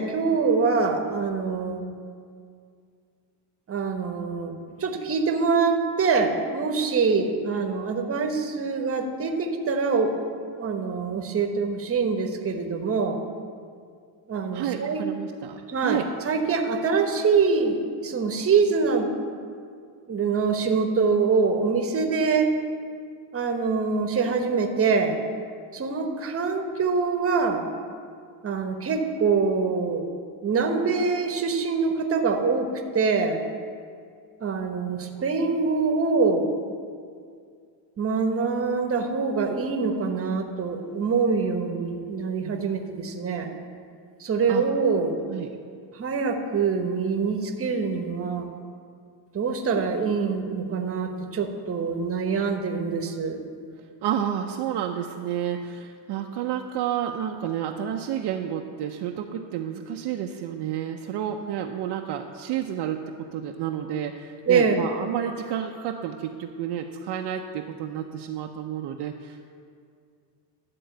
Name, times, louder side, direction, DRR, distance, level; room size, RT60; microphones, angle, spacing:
voice 1, 0.0-1.9 3.7-10.3 10.6-13.2 14.3-15.0 15.7-19.1 20.1-22.5 23.3-25.2 25.7-27.6 28.4-30.1 30.4-32.7 32.9-33.4 34.4-36.5 38.0-43.5 44.2-45.1 45.9-48.5 49.3-53.4 64.4-64.8, right 5 dB, 30° right, 4 dB, 1.0 m, -24 dB
voice 2, 14.5-16.1 44.5-44.6 45.3-45.5 54.0-63.0 63.3-69.5, right 9 dB, 55° right, 3 dB, 0.7 m, -30 dB
11.5 x 3.8 x 7.8 m, 2.2 s
cardioid pair, 110°, 49 cm